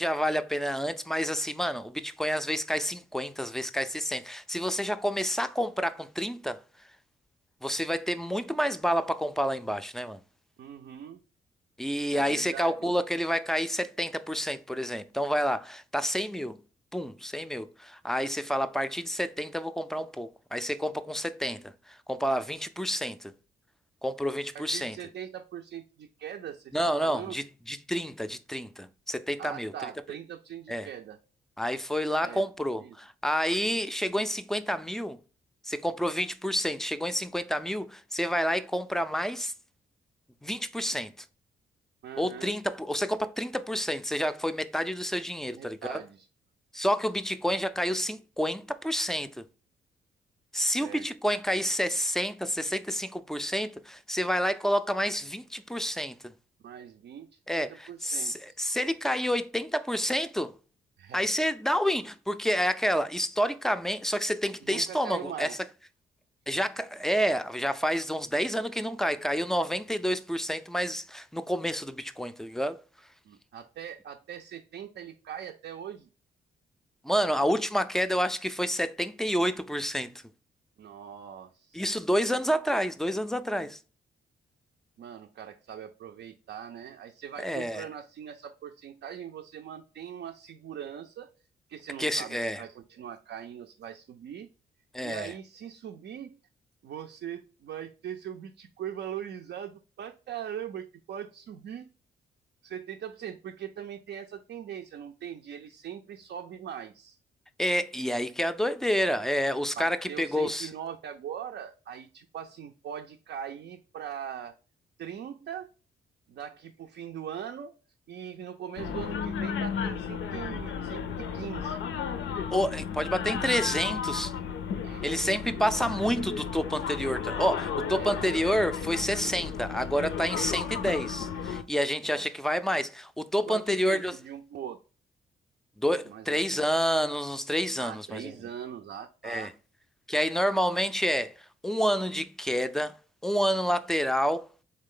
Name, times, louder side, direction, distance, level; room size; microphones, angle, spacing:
voice 1, 0.0-6.6 7.6-10.2 11.8-16.6 16.9-23.3 24.0-25.0 26.7-29.9 30.7-30.9 31.6-35.2 35.6-39.5 40.4-41.1 42.2-46.0 46.7-49.4 50.5-56.3 57.5-60.6 61.1-65.6 66.5-72.8 77.0-80.1 81.7-83.8 87.4-87.8 92.0-92.6 94.9-95.3 107.6-110.7 122.5-124.3 125.0-134.2 135.8-138.3 139.2-139.5 140.1-143.0 143.2-144.5, equal, ahead, 0.4 m, -29 dB
voice 2, 10.6-11.2 12.1-12.7 24.5-26.7 27.0-27.3 29.4-31.2 32.2-32.4 32.8-33.0 42.0-42.6 45.5-46.3 50.7-51.1 56.6-58.6 61.0-61.2 64.6-65.6 73.3-76.1 80.8-81.8 85.0-91.3 91.7-94.5 95.0-96.4 96.8-101.9 102.6-107.2 109.8-114.5 115.0-115.7 116.3-117.7 118.1-121.8 124.8-125.2 127.9-128.3 132.0-132.2 133.5-134.8 136.1-136.3 136.5-136.6 137.8-139.5, right 9 dB, 60° right, 0.5 m, -41 dB
Zhongshan Station, 118.8-131.6, left 7 dB, 70° left, 0.5 m, -33 dB
3.6 x 3.2 x 3.7 m
supercardioid pair, 50°, 21 cm